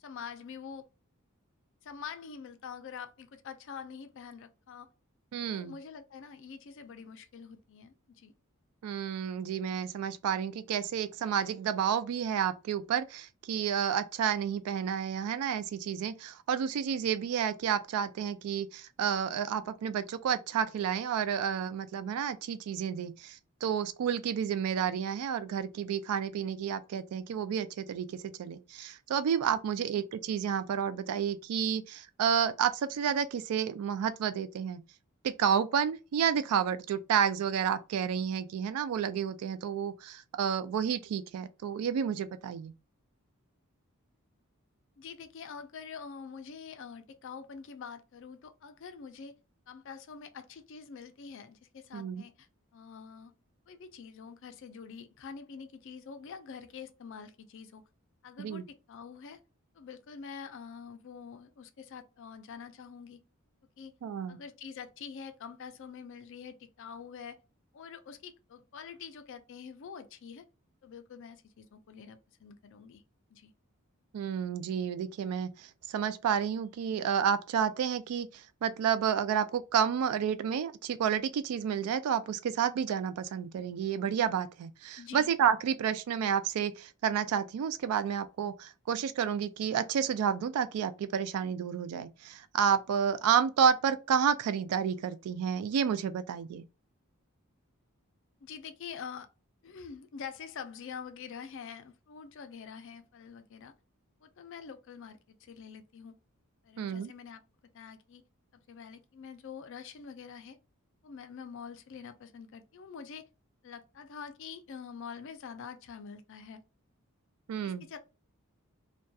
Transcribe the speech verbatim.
समाज में वो सम्मान नहीं मिलता अगर आपने कुछ अच्छा नहीं पहन रखा। तो हुँ। मुझे लगता है ना ये चीज़ें बड़ी मुश्किल होती हैं। जी। हुँ, जी, मैं समझ पा रही हूँ कि कैसे एक सामाजिक दबाव भी है आपके ऊपर कि अ, अच्छा नहीं पहना है, है ना? ऐसी चीज़ें और दूसरी चीज़ ये भी है कि आप चाहते हैं कि अ अ, आप अपने बच्चों को अच्छा खिलाएँ और अ, मतलब है ना अच्छी चीज़ें दें। तो स्कूल की भी ज़िम्मेदारियाँ हैं और घर की भी खाने-पीने की आप कहते हैं कि वो भी अच्छे तरीके से चले। तो अभी आप मुझे एक चीज़ यहाँ पर और बताइए कि अ, आप सबसे ज़्यादा किसे महत्व देते हैं? टिकाऊपन या दिखावट? जो टैग्स वगैरह आप कह रही हैं कि है ना वो लगे होते हैं तो वो अ, वही ठीक है, तो ये भी मुझे बताइए? जी देखिए, अगर अ, मुझे अ, टिकाऊपन की बात करूँ तो अगर मुझे कम पैसों में अच्छी चीज़ मिलती है जिसके साथ हुँ, में अ, कोई भी चीज़ हो घर से जुड़ी, खाने पीने की चीज़ हो या घर के इस्तेमाल की चीज़ हो, अगर जी। वो टिकाऊ है तो बिल्कुल मैं अ, वो उसके साथ अ, जाना चाहूँगी, क्योंकि हाँ। अगर चीज़ अच्छी है, कम पैसों में मिल रही है, टिकाऊ है और उसकी क्वालिटी जो कहते हैं वो अच्छी है, तो बिल्कुल मैं ऐसी चीज़ों को लेना पसंद करूँगी। जी। हुँ, जी, देखिए मैं समझ पा रही हूँ कि अ, आप चाहते हैं कि मतलब अगर आपको कम रेट में अच्छी क्वालिटी की चीज़ मिल जाए, तो आप उसके साथ भी जाना पसंद करेंगी, ये बढ़िया बात है। जी। बस एक आखिरी प्रश्न मैं आपसे करना चाहती हूँ, उसके बाद मैं आपको कोशिश करूँगी कि अच्छे सुझाव दूँ ताकि आपकी परेशानी दूर हो जाए। आप आम तौर पर कहाँ खरीदारी करती हैं, ये मुझे बताइए? जी देखिए, अ, जैसे सब्जियां वगैरह हैं, फ्रूट्स वगैरह हैं, फल वगैरह, वो तो मैं लोकल मार्केट से ले लेती हूँ। पर हुँ, जैसे मैंने आपको बताया कि सबसे पहले कि मैं जो राशन वगैरह है वो मैं मैं मॉल से लेना पसंद करती हूँ। मुझे लगता था कि अ, मॉल में ज़्यादा अच्छा मिलता है। इसके हुँ,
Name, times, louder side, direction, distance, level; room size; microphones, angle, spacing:
voice 1, 0.0-0.9 1.8-4.9 5.5-8.3 29.9-30.0 45.0-49.3 49.7-53.3 53.7-57.8 58.2-59.4 59.7-63.2 63.8-63.9 64.3-67.4 67.7-70.4 70.8-73.0 73.3-73.5 85.0-85.3 98.4-99.3 99.6-103.7 104.2-106.1 106.6-107.4 107.7-108.2 108.5-110.6 111.0-113.2 113.6-116.6 117.6-118.0, left 6 dB, 60° left, 0.4 m, -46 dB
voice 2, 5.3-5.7 8.8-34.8 35.2-42.7 51.9-52.2 58.4-58.6 64.0-64.4 74.1-96.6 106.8-107.1 117.5-117.8, right 8 dB, 90° right, 0.3 m, -30 dB
2.6 x 2.2 x 2.2 m
head